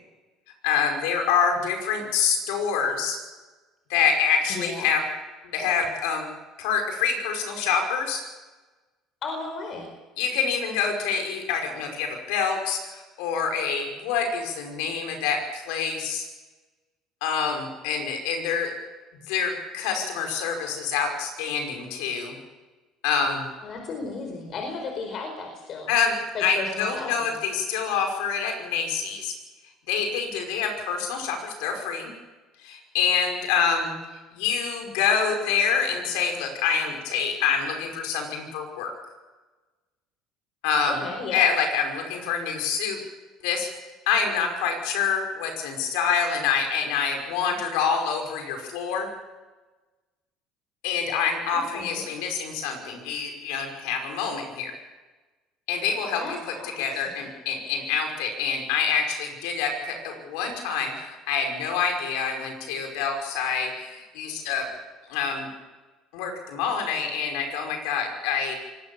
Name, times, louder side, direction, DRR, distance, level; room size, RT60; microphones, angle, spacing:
voice 1, 0.6-3.2 3.9-5.0 5.5-6.3 6.6-8.2 10.2-16.3 17.2-18.7 19.3-22.3 23.0-23.4 25.9-26.1 26.4-29.4 29.9-32.1 32.6-33.9 34.3-38.9 40.6-41.0 41.3-43.0 43.4-43.7 44.1-49.1 50.8-54.7 55.7-56.2 56.8-64.7 65.1-65.5 66.1-68.6, left 6 dB, 80° left, 4 dB, 5.5 m, -26 dB
voice 2, 4.5-4.9 9.2-9.9 23.6-25.9 26.3-27.4 40.8-41.5 51.5-52.1 56.1-56.3 56.6-57.1, left 4 dB, 55° left, 3 dB, 4.8 m, -34 dB
24.0 x 19.0 x 7.2 m, 1.2 s
supercardioid pair, 85°, 0 cm